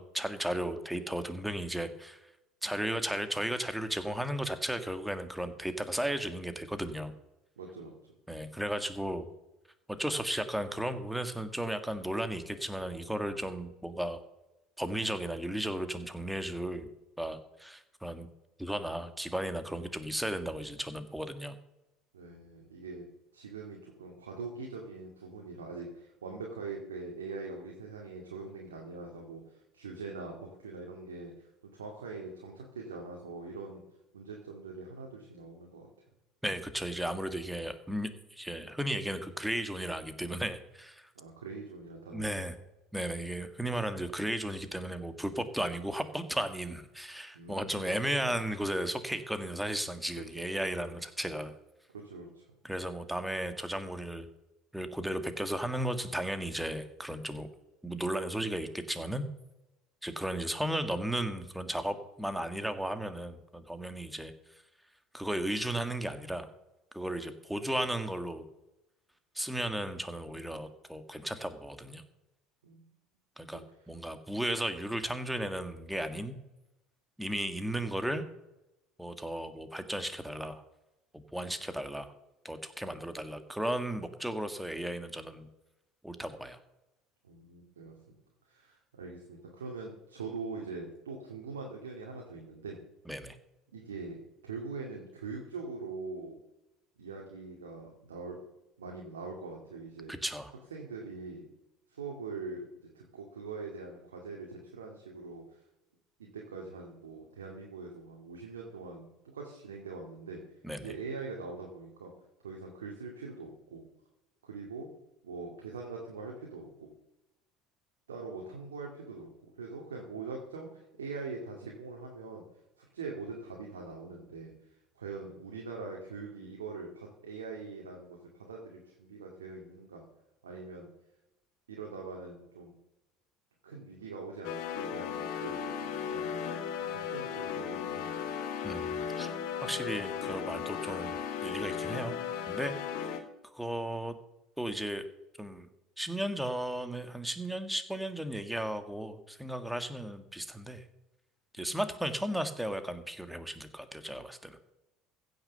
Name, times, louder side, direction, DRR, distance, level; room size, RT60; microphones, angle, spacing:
voice 1, 0.0-2.3 2.6-7.1 8.3-9.3 9.9-14.2 14.8-16.9 17.2-18.3 18.6-21.6 36.4-41.1 42.1-42.6 42.9-51.5 52.6-54.3 54.7-57.5 57.8-59.3 60.0-64.3 65.1-66.5 66.9-68.4 69.4-72.0 73.4-76.4 77.2-78.2 79.0-80.6 81.1-82.1 82.4-85.5 86.0-86.6 93.1-93.4 100.1-100.5 110.6-110.9 138.6-139.3 139.6-142.2 142.5-142.7 143.0-143.2 143.4-144.1 144.6-145.0 145.4-145.7 146.0-150.8 151.5-154.6, right 1 dB, 5° right, 9 dB, 1.8 m, -35 dB
voice 2, 7.6-7.9 22.1-23.1 23.3-33.8 34.1-35.9 41.2-42.5 47.3-48.4 50.4-50.5 51.9-52.4 72.6-72.8 73.5-73.6 87.2-88.0 88.5-92.8 93.7-96.4 97.0-98.4 98.8-100.1 100.7-101.4 101.9-102.6 102.9-105.6 106.2-110.4 110.8-112.1 112.4-113.8 114.4-114.9 115.2-116.9 118.1-122.4 122.8-124.5 125.0-130.1 130.4-130.9 131.7-132.7 133.6-136.4 136.8-138.2 151.6-151.7, right 4 dB, 85° right, 0 dB, 2.2 m, -43 dB
sound 1, 134.4-143.2, left 7 dB, 65° left, 2.0 m, -36 dB
15.5 x 6.6 x 7.0 m, 0.94 s
hypercardioid pair, 70°, 0 cm